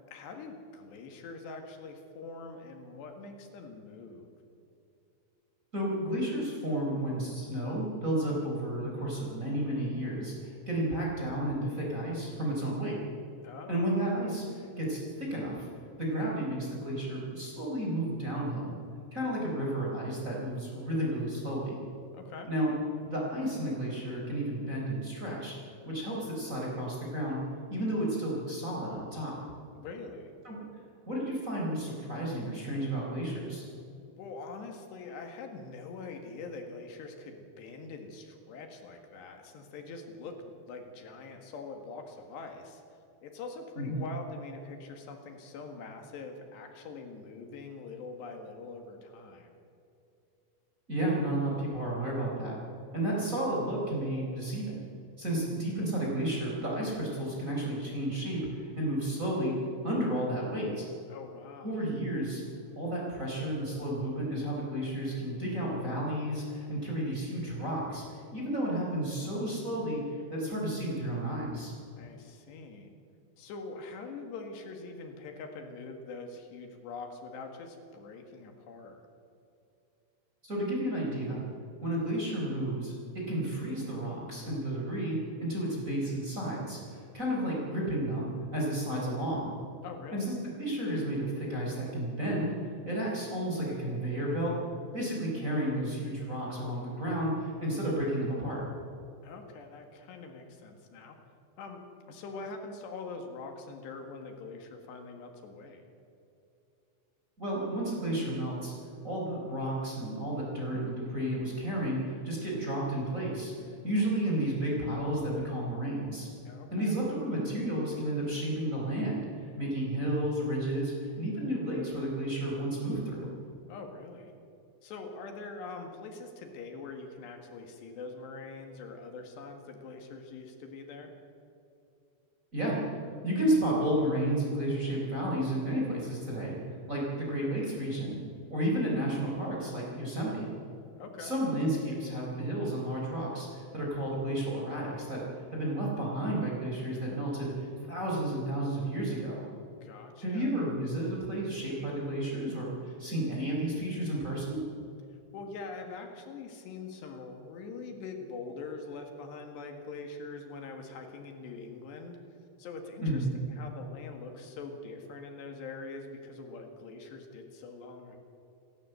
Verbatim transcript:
How do glaciers actually form and what makes them move? So glaciers form when snow builds up over the course of many, many years, getting packed down into thick ice from its own weight. And when that Oh, ice gets thick enough, the gravity makes the glacier slowly move downhill, kind of like a river of ice that moves really, really slowly. okay. Now, the ice in the glacier can even bend and stretch, which helps it slide across the ground, even though it still looks solid on top. Really? So, what did you find most surprising or strange about glaciers? Well, honestly, I had no idea that glaciers could bend and stretch like that since they just look like giant solid blocks of ice. It's also pretty Mhm. wild to me to picture something so massive actually moving little by little over time. Yeah, not a lot of people are aware about that. And that solid look can be deceiving, since deep inside a glacier, the ice crystals can actually change shape and move slowly under all that weight. Oh, Over wow. years, all that pressure and the slow movement is how the glaciers can dig out valleys and carry these huge rocks, even though it happens so slowly that it's hard to see with your own eyes. I see. So, how do glaciers even pick up and move those huge rocks without just breaking apart? So, to give you an idea, when a glacier moves, it can freeze the rocks and the debris into its base and sides, kind of like gripping them as it slides along. Oh, And since really? the glacier is made of thick ice that can bend, it acts almost like a conveyor belt, basically carrying those huge rocks along the ground instead of breaking them apart. Okay, that kind of makes sense now. Um, so what happens to all those rocks and dirt when the glacier finally melts away? Well, once a glacier melts, all the rocks and all the dirt and debris it was carrying just get dropped in place, usually in these big piles that we call moraines. And these Okay. leftover materials can end up shaping the land, making hills, ridges, and even new lakes where the glacier once moved through. Oh, really? So are there um, places today where you can actually see those moraines or other signs that glaciers used to be there? Yeah, you can spot old moraines and glacier-shaped valleys in many places today, like the Great Lakes region, or even in national parks like Yosemite. Okay. Some landscapes have hills and large rocks that are called glacial erratics that have been left behind by glaciers that melted thousands and thousands of years ago. Have you Gotcha. ever visited a place shaped by the glaciers or seen any of these features in person? Well, yeah, I've actually seen some really big boulders left behind by glaciers when I was hiking in New England. So it's interesting Mhm. how the land looks so different in those areas because of what glaciers did so long ago.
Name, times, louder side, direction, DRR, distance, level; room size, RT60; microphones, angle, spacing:
voice 1, 0.1-4.3 13.4-13.9 22.1-22.5 29.8-30.3 34.2-42.8 43.2-49.5 61.1-61.7 72.0-72.9 73.4-79.0 89.8-90.3 99.2-101.2 101.6-105.9 116.5-117.0 123.7-124.3 124.8-131.1 141.0-141.3 149.8-150.5 155.3-162.2 162.6-168.2, left 4 dB, 65° left, 4 dB, 3.8 m, -44 dB
voice 2, 5.7-13.0 13.7-15.7 16.0-18.7 19.1-21.8 22.5-22.7 23.1-25.6 25.8-27.4 27.7-29.4 30.4-30.6 31.1-33.6 43.8-44.1 50.9-52.5 52.9-54.8 55.2-59.6 59.8-60.9 61.6-62.4 62.8-68.0 68.3-71.7 80.4-81.4 81.8-86.8 87.1-89.5 90.1-92.6 92.8-94.6 94.9-98.6 107.4-108.7 109.0-113.5 113.8-116.3 116.7-123.3 132.5-132.8 133.2-136.6 136.9-138.2 138.5-140.5 141.2-145.2 145.5-149.4 150.2-154.6 163.0-163.3, right 1 dB, 15° right, -3 dB, 4.0 m, -32 dB
28.5 x 12.5 x 7.8 m, 2.6 s
omnidirectional pair, 5.6 m